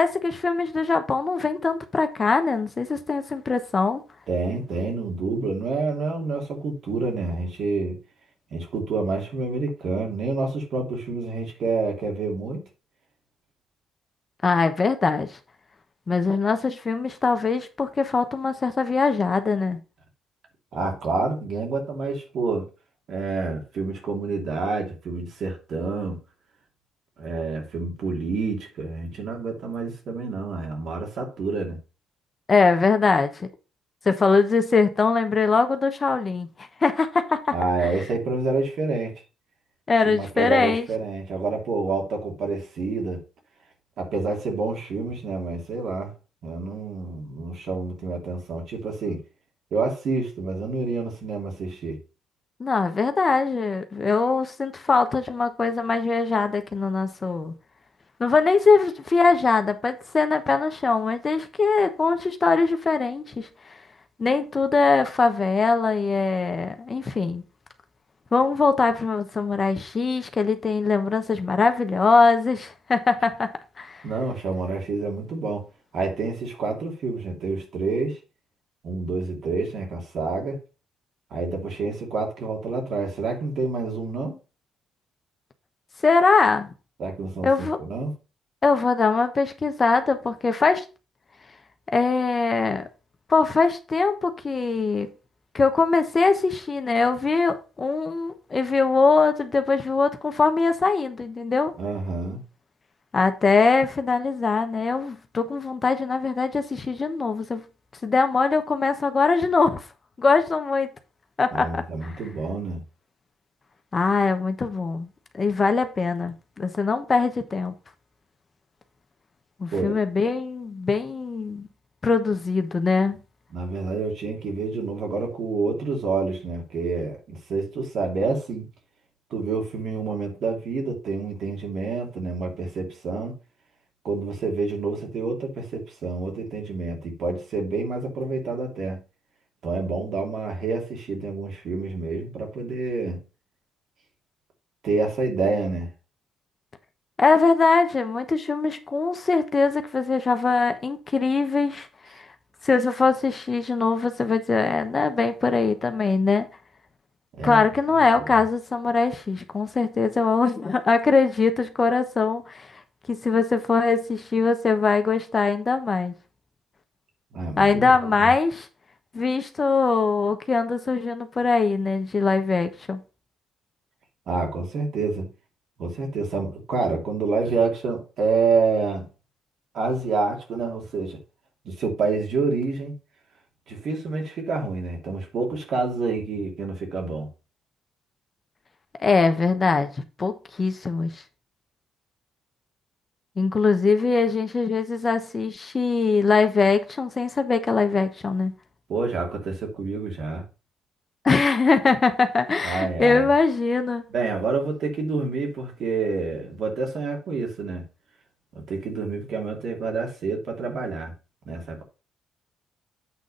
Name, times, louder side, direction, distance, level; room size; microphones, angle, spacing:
voice 1, 0.0-4.0 14.4-15.4 16.1-19.8 32.5-33.5 34.1-36.5 36.8-37.4 39.9-40.9 52.6-57.5 58.2-63.5 64.2-67.4 68.3-74.0 86.0-86.7 87.4-87.8 88.6-90.8 91.9-92.9 93.3-95.1 95.5-101.7 103.1-107.6 108.0-109.8 110.2-110.9 111.4-112.1 113.9-115.1 115.4-117.7 119.6-121.7 122.0-123.2 147.2-151.9 152.6-156.5 157.4-162.7 163.1-166.1 167.6-168.7 169.1-173.0 189.0-191.1 193.4-198.5 201.2-204.0, left 4 dB, 35° left, 1.0 m, -22 dB
voice 2, 4.3-8.0 8.5-12.6 20.7-22.7 23.1-26.2 27.2-31.8 37.5-39.2 40.0-43.2 44.0-46.1 46.4-49.2 49.7-52.0 74.0-75.7 75.9-78.2 78.8-80.6 81.3-84.4 87.0-88.1 101.8-102.4 111.5-112.8 119.7-119.9 123.5-128.7 129.3-133.4 134.0-139.0 139.6-143.2 144.8-145.9 157.3-157.6 158.3-158.4 167.3-167.9 168.2-168.3 174.3-175.3 175.8-179.1 179.7-181.2 181.6-182.9 183.7-187.3 198.9-200.4 202.6-203.3 204.1-207.8 208.7-211.1 211.5-211.8, right 4 dB, 65° right, 2.6 m, -28 dB
8.2 x 3.9 x 5.4 m
cardioid pair, 90°, 0 cm